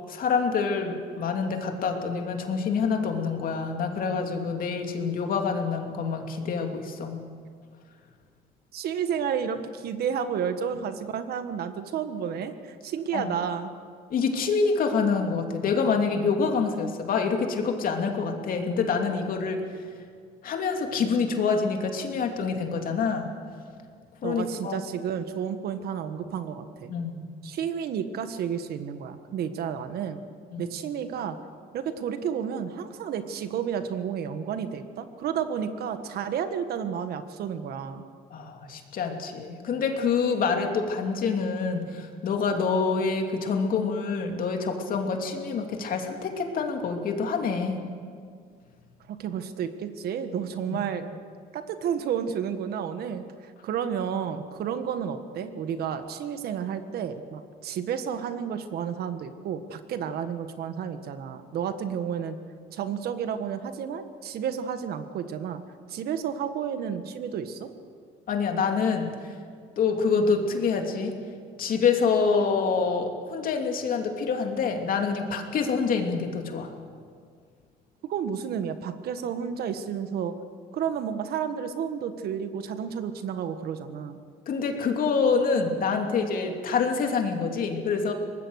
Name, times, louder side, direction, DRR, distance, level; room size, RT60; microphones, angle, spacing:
voice 1, 0.1-7.3 13.1-13.3 14.1-19.6 20.4-23.3 24.2-24.8 26.9-27.3 30.5-30.6 38.3-47.8 50.7-50.8 68.3-69.1 69.8-71.2 71.6-76.7 84.5-88.1, left 5 dB, 55° left, 3 dB, 2.8 m, -26 dB
voice 2, 8.7-13.7 24.2-26.9 27.4-30.2 30.6-31.4 31.7-38.0 49.1-51.1 51.5-53.2 53.6-62.3 62.7-65.6 65.9-67.7 78.0-80.3 80.7-84.2, right 8 dB, 65° right, 9 dB, 1.5 m, -31 dB
24.0 x 19.5 x 6.5 m, 2.1 s
cardioid pair, 110°, 17 cm